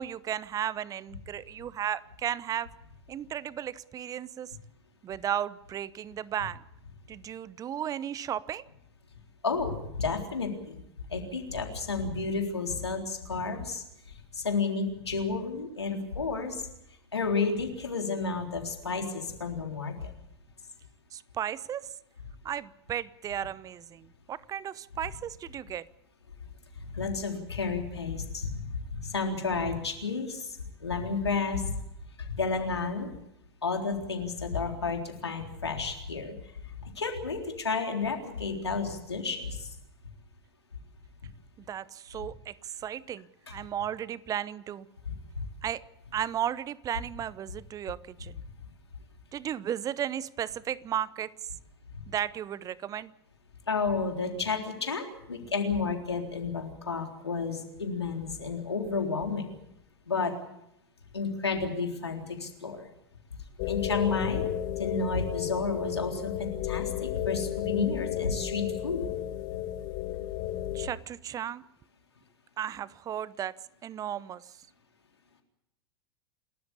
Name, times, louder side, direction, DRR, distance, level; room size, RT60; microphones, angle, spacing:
voice 1, 0.0-2.7 3.1-4.5 5.0-6.6 7.1-8.7 21.1-21.9 22.4-25.9 41.7-44.9 45.6-45.8 46.1-48.4 49.3-51.3 52.1-53.1 70.7-71.6 72.6-73.5 73.8-74.4, right 10 dB, 25° right, 20 dB, 0.8 m, -34 dB
voice 2, 9.4-10.8 11.1-13.8 14.3-16.6 17.1-19.9 26.9-31.7 32.3-33.1 33.6-36.3 36.8-39.7 43.5-43.6 45.4-45.5 53.7-59.6 60.1-60.4 61.1-62.9 63.7-69.1, left 4 dB, 80° left, 3 dB, 3.7 m, -31 dB
sound 1, 63.6-70.9, left 13 dB, 50° left, 1.5 m, -33 dB
28.0 x 13.5 x 8.4 m, 0.80 s
figure-of-eight pair, 95°, 14 cm